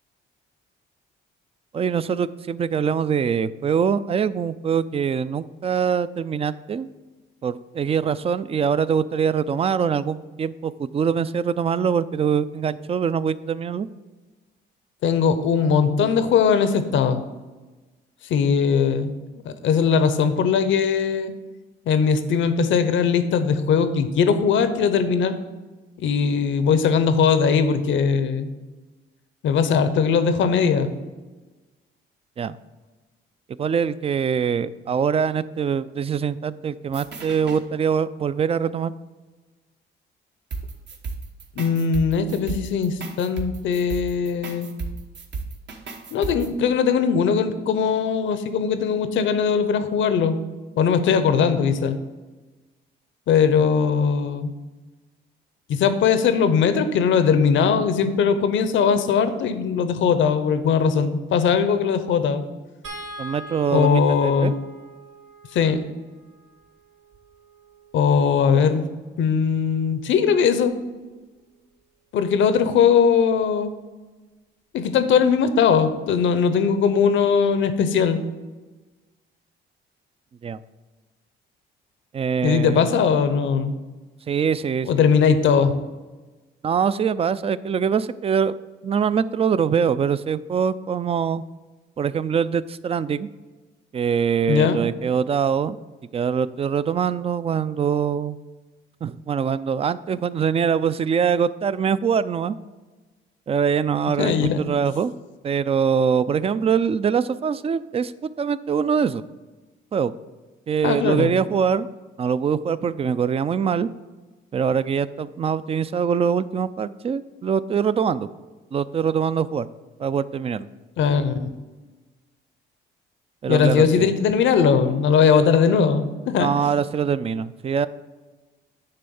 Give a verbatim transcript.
Oye, nosotros siempre que hablamos de juego, ¿hay algún juego que nunca terminaste por X razón y ahora te gustaría retomar o en algún tiempo futuro pensé retomarlo porque te enganchó pero no pudiste terminarlo? Tengo un montón de juegos en ese estado. Sí, eh, esa es la razón por la que en mi Steam empecé a crear listas de juegos que quiero jugar, quiero terminar. Y voy sacando juegos de ahí porque me pasa harto que los dejo a media. Ya. ¿Y cuál es el que ahora en este preciso instante el que más te gustaría vol- volver a retomar? Mm, en este preciso instante. No, ten- creo que no tengo ninguno con- como así como que tengo muchas ganas de volver a jugarlo. O no me estoy acordando, quizás. Pero quizás puede ser los metros, que no los he terminado, que siempre los comienzo, avanzo harto y los dejo botados por alguna razón. Pasa algo que los dejo botados. ¿Los Metro dos mil treinta y tres? O. Sí. O a ver. mm, sí, creo que eso. Porque los otros juegos. Es que están todos en el mismo estado. Entonces no, no tengo como uno en especial. Ya. ¿Y a ti te Eh, pasa o no? sí, sí, ¿O sí. termináis todo? No, sí me pasa. Es que lo que pasa es que normalmente lo dropeo, pero si hay juegos como, por ejemplo, el Death Stranding, que lo ¿Ya? dejé botado y que ahora lo estoy retomando cuando, bueno, cuando antes, cuando tenía la posibilidad de acostarme a jugar nomás, pero ahora ya no, ahora hay mucho Ya. trabajo. Pero, por ejemplo, el de Last of Us es es justamente uno de esos juegos Ah, que lo quería claro. jugar, no lo pude jugar porque me corría muy mal. Pero ahora que ya está más optimizado con los últimos parches, lo estoy retomando. Lo estoy retomando a jugar para poder terminarlo. Claro. Y Pero ahora sí o claro, sí sí. tenés que terminarlo. No lo voy a botar de nuevo. No, ahora sí lo termino. Sí, ya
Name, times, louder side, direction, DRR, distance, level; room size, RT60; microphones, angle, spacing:
voice 1, 1.7-6.9 7.4-13.9 32.4-32.6 33.6-38.9 63.2-64.5 80.4-80.6 82.1-82.9 84.3-84.9 86.6-88.5 88.8-91.4 92.0-93.3 93.9-95.8 96.1-98.4 99.0-102.6 103.5-105.1 105.4-109.2 109.9-110.1 110.7-111.9 112.2-113.9 114.5-118.3 118.7-119.7 120.0-120.7 123.4-124.1 126.3-127.9, right 7 dB, 30° right, 16 dB, 0.3 m, -23 dB
voice 2, 15.0-17.2 18.3-19.1 19.4-21.3 21.9-25.3 26.0-28.5 29.4-30.9 41.6-44.7 46.1-50.4 50.8-52.0 53.3-54.5 55.7-62.4 63.7-64.6 65.5-65.8 67.9-68.8 69.2-70.7 72.1-73.7 74.7-78.2 82.4-83.8 84.8-85.7 94.5-94.8 104.2-104.6 110.8-111.3 121.0-121.5 123.5-126.5, left 6 dB, 75° left, 11 dB, 0.7 m, -20 dB
sound 1, 36.9-37.6 40.5-46.5, right 4 dB, 60° right, 1.2 m, -34 dB
sound 2, 62.8-69.2 70.7-70.9 71.2-71.4, right 2 dB, 80° right, 2.8 m, -43 dB
9.8 x 3.4 x 7.0 m, 1.2 s
cardioid pair, 90°, 20 cm